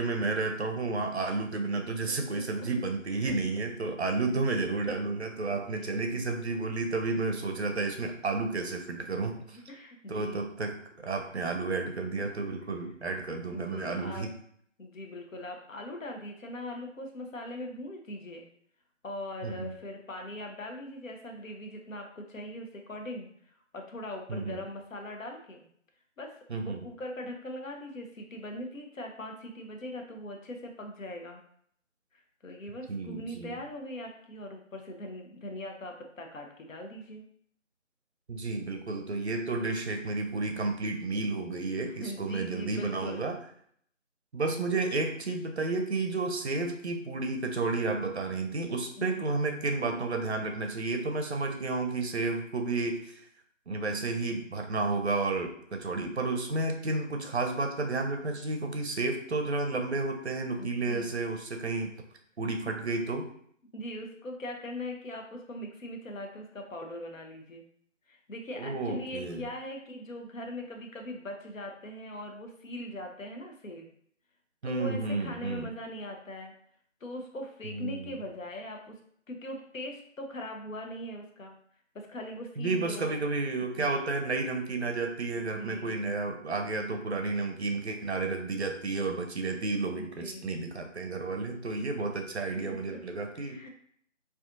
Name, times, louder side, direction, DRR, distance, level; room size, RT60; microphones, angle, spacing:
voice 1, 0.0-9.4 10.1-14.3 19.4-19.7 24.3-24.6 26.5-26.8 32.7-33.6 38.3-43.4 44.3-53.2 53.7-61.9 62.4-63.3 68.6-69.5 74.6-75.7 77.6-78.1 82.6-93.6, right 3 dB, 60° right, 4 dB, 0.5 m, -31 dB
voice 2, 5.5-6.0 9.5-10.5 12.2-12.3 13.5-14.3 14.8-18.4 19.0-23.3 23.7-25.6 26.2-26.4 26.6-31.4 32.1-37.3 39.5-39.6 41.8-43.3 49.0-49.3 53.9-54.4 60.6-61.1 63.7-67.6 68.1-73.9 74.6-76.5 77.0-79.0 79.3-81.6 81.9-83.2 83.8-84.0 85.4-86.0 87.1-87.3 90.0-90.5 91.3-91.4 92.4-92.8 93.4-93.7, left 1 dB, 85° left, 3 dB, 0.7 m, -41 dB
2.5 x 2.4 x 2.4 m, 0.64 s
figure-of-eight pair, 165°, 38 cm